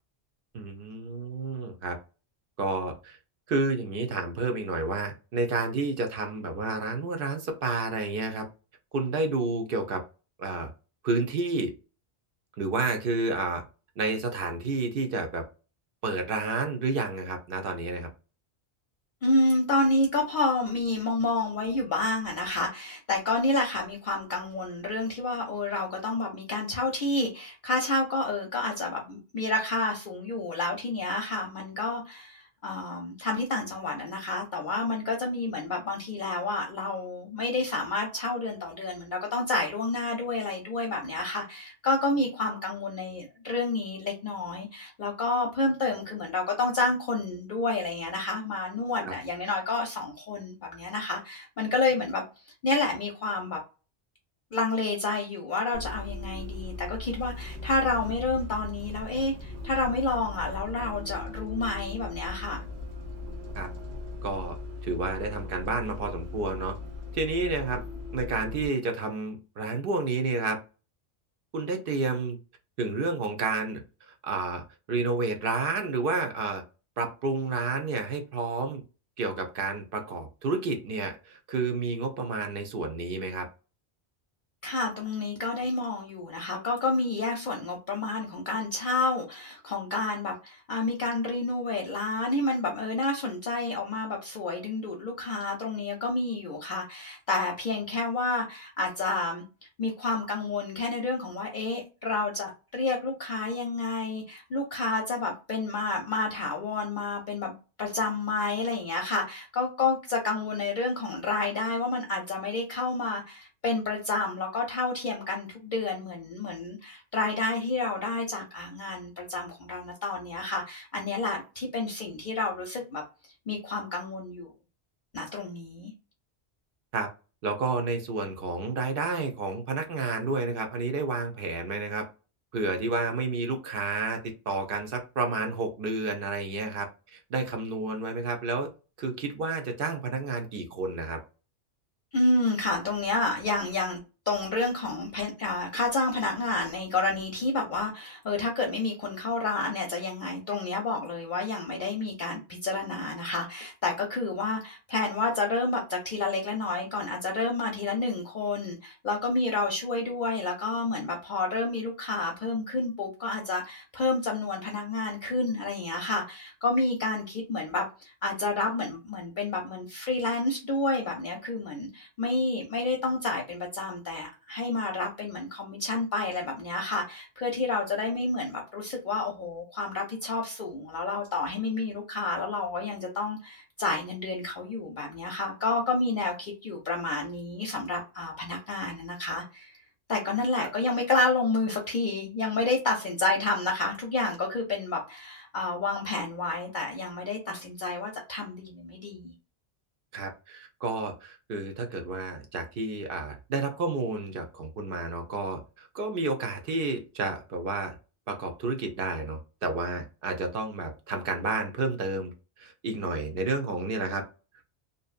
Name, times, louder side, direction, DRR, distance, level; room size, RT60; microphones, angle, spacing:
voice 1, 0.5-2.0 2.6-3.2 3.5-8.5 8.9-10.0 10.4-10.7 11.0-11.7 12.6-13.6 14.0-15.4 16.0-18.1 49.0-49.1 63.5-63.7 64.2-64.6 64.8-66.7 67.1-67.8 68.1-70.6 71.5-72.4 72.8-73.8 74.2-76.6 77.0-78.8 79.2-83.5 126.9-127.1 127.4-132.0 132.5-138.7 139.0-141.2 190.6-190.7 200.1-208.0 208.3-212.3 212.6-214.2, right 3 dB, 65° right, 5 dB, 0.7 m, -30 dB
voice 2, 19.2-53.6 54.5-62.6 84.6-99.4 99.8-123.0 123.5-124.5 125.1-125.9 142.1-144.0 144.3-189.7 190.1-199.3, left 3 dB, 55° left, 2 dB, 0.6 m, -29 dB
Bus, 55.7-68.7, left 3 dB, 90° right, 1.0 m, -39 dB
2.6 x 2.0 x 2.4 m, 0.32 s
omnidirectional pair, 1.1 m